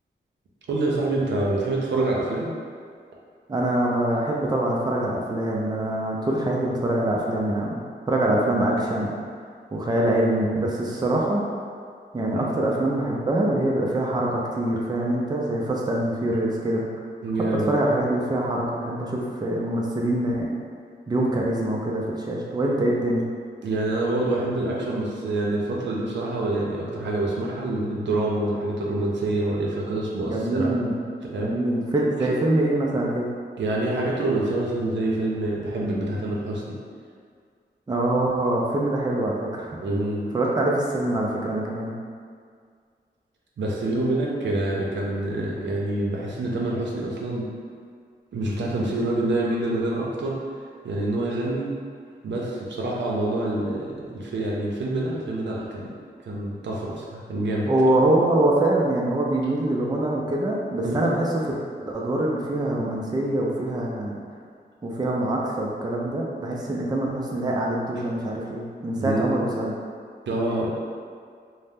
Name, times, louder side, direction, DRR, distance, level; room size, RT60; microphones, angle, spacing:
voice 1, 0.7-2.5 12.3-12.5 17.2-17.8 23.6-30.7 31.2-31.6 33.6-36.8 39.8-40.3 43.6-47.5 48.3-50.4 50.8-51.7 52.2-55.9 56.2-57.7 60.8-61.1 69.0-69.5 70.3-70.7, right 2 dB, 85° right, -3 dB, 0.5 m, -26 dB
voice 2, 3.5-9.1 9.7-11.4 12.1-16.9 17.4-20.6 21.1-23.2 30.2-31.1 31.4-33.3 37.9-39.7 40.3-41.9 57.7-61.4 61.8-64.2 64.8-69.7, right 1 dB, 20° right, -3 dB, 0.4 m, -24 dB
2.7 x 2.0 x 3.4 m, 2.1 s
wide cardioid pair, 85°, 18 cm